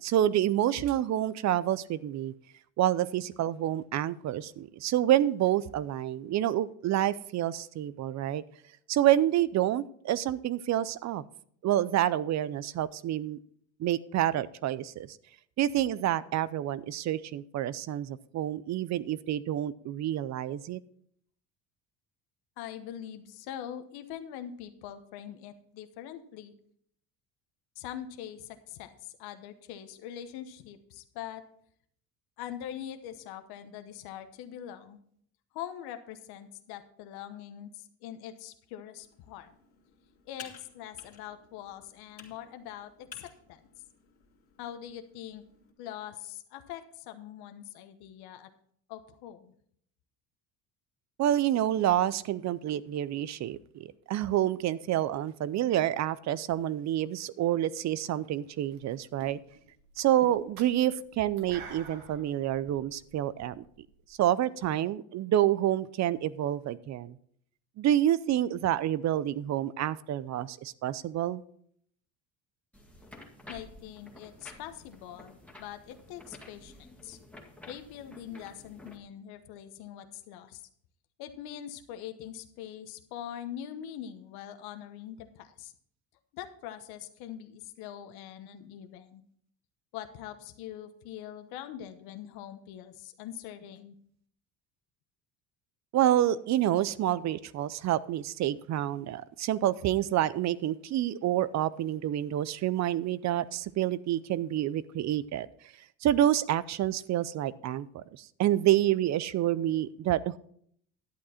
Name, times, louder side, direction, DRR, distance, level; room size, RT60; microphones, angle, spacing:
voice 1, 0.0-2.3 2.8-8.4 8.9-11.2 11.6-13.4 13.8-15.2 15.6-20.8 51.2-59.4 60.0-63.6 64.2-67.2 67.8-71.4 95.9-105.5 106.0-110.4, right 12 dB, 45° right, 18 dB, 0.5 m, -28 dB
voice 2, 22.6-26.5 27.8-31.4 32.4-35.0 35.5-39.5 40.3-43.7 44.6-45.4 45.8-48.5 48.9-49.5 73.5-77.2 77.7-80.6 81.2-85.7 86.3-89.2 89.9-94.0, left 10 dB, 75° left, 8 dB, 1.1 m, -43 dB
Computer keyboard, 39.0-45.7, left 5 dB, 35° left, 2.6 m, -54 dB
sound 1, 58.5-58.9 59.2-64.1, right 5 dB, 60° right, 2.0 m, -49 dB
sound 2, 72.7-79.0, left 1 dB, 5° left, 1.8 m, -51 dB
11.5 x 8.5 x 4.3 m, 0.63 s
cardioid pair, 115°, 38 cm